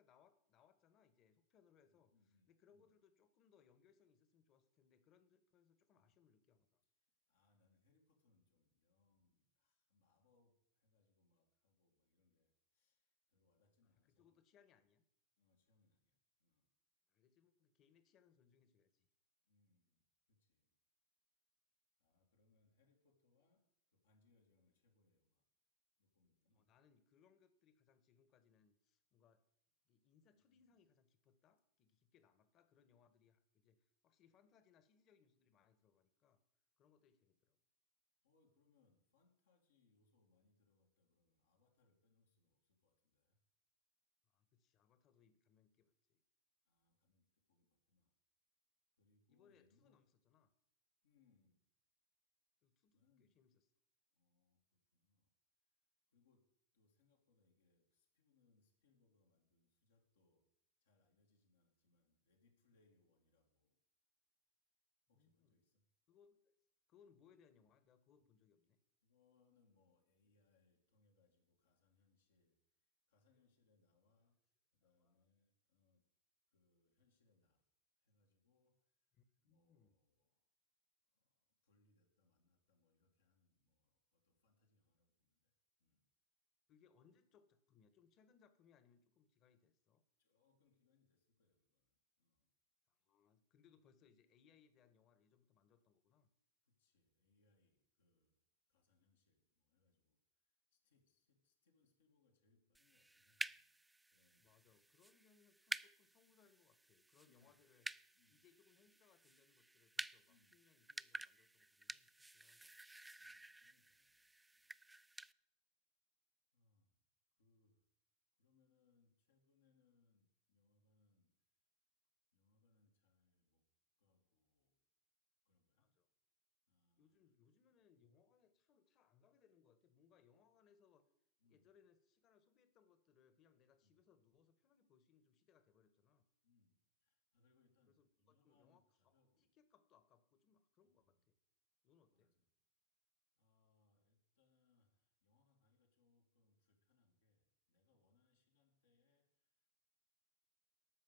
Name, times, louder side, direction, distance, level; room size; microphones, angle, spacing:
voice 1, 0.0-6.8 13.8-15.0 17.1-19.1 26.5-29.4 29.9-36.4 36.8-37.6 44.3-46.2 49.3-50.5 52.6-53.7 65.1-65.6 66.1-66.5 66.9-68.8 73.3-73.5 74.8-75.2 79.1-79.9 86.7-90.0 92.9-96.3 104.4-107.9 108.3-112.7 125.8-126.1 127.0-131.1 131.5-136.2 137.9-141.4 141.8-142.3, left 7 dB, 45° left, 1.4 m, -73 dB
voice 2, 2.1-2.9 5.9-6.1 7.3-14.3 15.4-16.7 19.5-20.0 20.3-20.7 22.0-23.7 23.9-25.4 26.0-26.7 30.3-30.8 38.2-43.4 46.7-48.1 49.0-50.0 51.0-51.6 52.9-53.3 54.1-55.3 56.1-56.4 56.7-60.5 60.8-63.8 65.1-65.8 69.0-72.6 73.1-74.4 74.7-76.0 76.5-77.6 78.0-78.8 79.4-80.3 81.2-81.3 81.6-85.5 85.8-86.0 90.2-91.9 92.2-92.5 96.7-98.4 98.7-100.2 100.7-103.7 104.1-104.8 107.3-107.6 108.1-108.4 110.3-110.6 113.2-114.2 116.5-116.9 117.4-117.9 118.4-121.3 122.3-123.6 124.0-124.8 125.5-125.9 126.7-127.1 131.4-131.7 133.8-134.0 136.4-139.5 140.9-141.1 142.1-142.4 143.4-149.3, left 3 dB, 80° left, 2.1 m, -79 dB
sound 1, 102.7-115.3, right 2 dB, 5° right, 0.3 m, -51 dB
13.0 x 5.1 x 8.1 m
hypercardioid pair, 90°, 0 cm